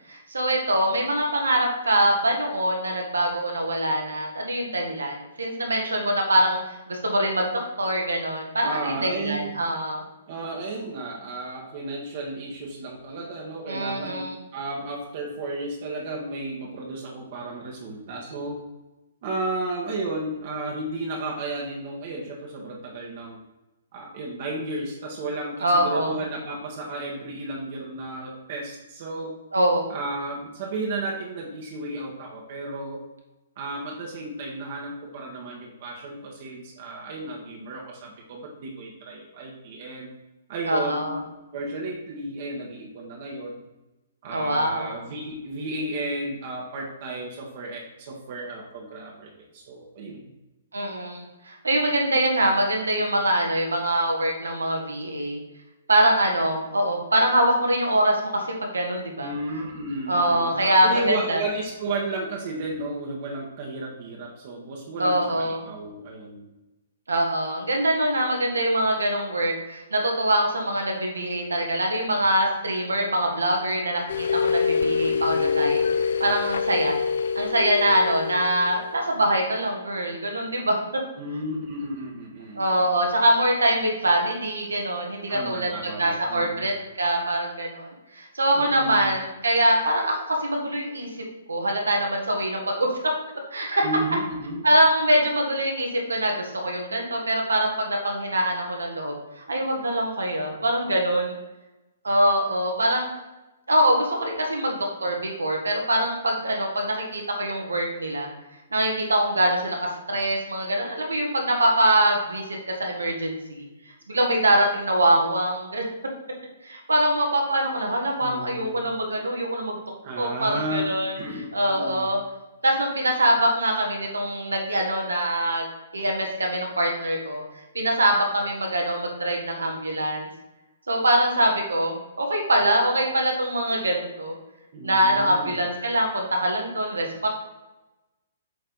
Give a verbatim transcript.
So ito, may mga pangarap ka ba noon na nagbago o nawala na at ano yung dahilan? Since na-mention mo na parang gusto mo rin mag-doktor gano'n, parang ano yung Ah, dahilan? eh, Oo. ah, ayun nga, ah, financial issues lang talaga 'no, kailangan, Hmm, um, after four years talaga may ma-produce ako parang resulta. So, ah, ayun, ah, hindi na kakayanin nung ayun siyempre sobrang tagal ng, ah, yun nine years ta's walang kasiguraduhan oo, na papasa ka every ilang year na test. So, oo. um, sabihin na nating nag-easy way out ako pero Um, at the same time nahanap ko pa rin naman yung passion ko since, ah, ayun nga gamer ako sabi ko ba't di ko i-try yung I T and ayun, Oo. fortunately ayun nag-iipon na ngayon, Oh, ah, wow. V VA and, ah, part-time software e software, ah, programmer din. So ayun, Mm. Uy, maganda 'yun, ha, maganda yung mga ano, yung mga work ng mga V A. Parang ano, oo, parang hawak mo rin yung oras mo kasi 'pag gano'n, 'di ba? hmm, mm, mm. Oo, kaya Actually wa maganda. one is to one lang kasi din 'no, walang kahirap-hirap. So boss mo lang tsaka Oo. ikaw, ayun. Oo, ang ganda nun, ah, maganda yung mga gano'ng work. Natutuwa ako sa mga nagve-V A talaga, lalo yung mga streamer, mga vlogger na nakikita ko nagve-V A pa online. Parang ang saya, ang saya na ano, na nasa bahay ka lang girl, gano'n, 'di ba? Hmm, mm, mm, mm. mm. Oo, tsaka more time with family, gano'n. Hindi Tama, katulad 'pag tama, nasa mm. corporate ka, parang gano'n. So ako Mm. naman, kaya parang ako kasi magulo yung isip ko, halata naman sa way ng pag-usap ko. Mhm, mhm. Parang medyo magulo yung isip ko na gusto ko yung gan'to, pero parang 'pag napanghinaan ako ng loob, "Ay wag na lang kaya?" Parang gano'n. Oo, parang oo, gusto ko rin kasi mag-doktor before, pero parang 'pag ano, 'pag nakikita ko yung work nila, nakikita ko kung gaano sila ka-stress, mga gano'n. Alam mo yung 'pag napapa-visit ka sa emergency, ta's biglang may darating na wangwang, gano'n. Parang mapapaano ka na, "Hala, parang ayoko na Hmm. mag-ano, ayoko na mag-tuktok." Parang Ah. gano'n, Mm. oo. Ta's nung pinasabak nga kami nitong nag-ano, nag-E M S kami nung partner ko, pinasabak kami mag-ano, mag-drive ng ambulance. So, parang sabi ko, "Okey pala, okey pala 'tong mga ganito, na ano, Hmm. ambulance ka lang, punta ka lang dun, rest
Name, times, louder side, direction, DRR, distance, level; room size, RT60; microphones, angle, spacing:
voice 1, 0.0-7.5 7.8-10.0 13.7-14.3 25.6-26.2 29.5-29.8 40.7-41.2 44.3-45.0 50.7-55.4 55.9-59.3 60.1-61.4 65.0-65.7 67.1-77.0 77.3-81.0 82.5-93.1 93.5-93.8 94.6-99.2 99.5-101.3 102.0-103.1 103.7-108.3 108.7-113.7 114.1-116.1 116.6-119.8 120.2-121.1 121.5-122.2 122.6-125.6 125.9-130.3 130.9-134.4 134.8-137.3, right 1 dB, 80° right, 1 dB, 1.4 m, -24 dB
voice 2, 8.6-9.5 10.3-18.6 19.2-23.4 23.9-29.3 29.9-33.0 33.6-40.1 40.5-41.2 41.5-43.6 44.2-50.3 59.2-66.5 74.8-75.8 81.2-82.6 85.3-86.7 88.5-89.1 93.8-94.7 118.2-118.8 120.0-122.1 134.7-135.6, right 2 dB, 50° right, -2 dB, 1.2 m, -33 dB
sound 1, 74.1-79.0, left 5 dB, 65° left, 0.4 m, -25 dB
7.9 x 3.3 x 4.0 m, 1.0 s
figure-of-eight pair, 125°, 0 cm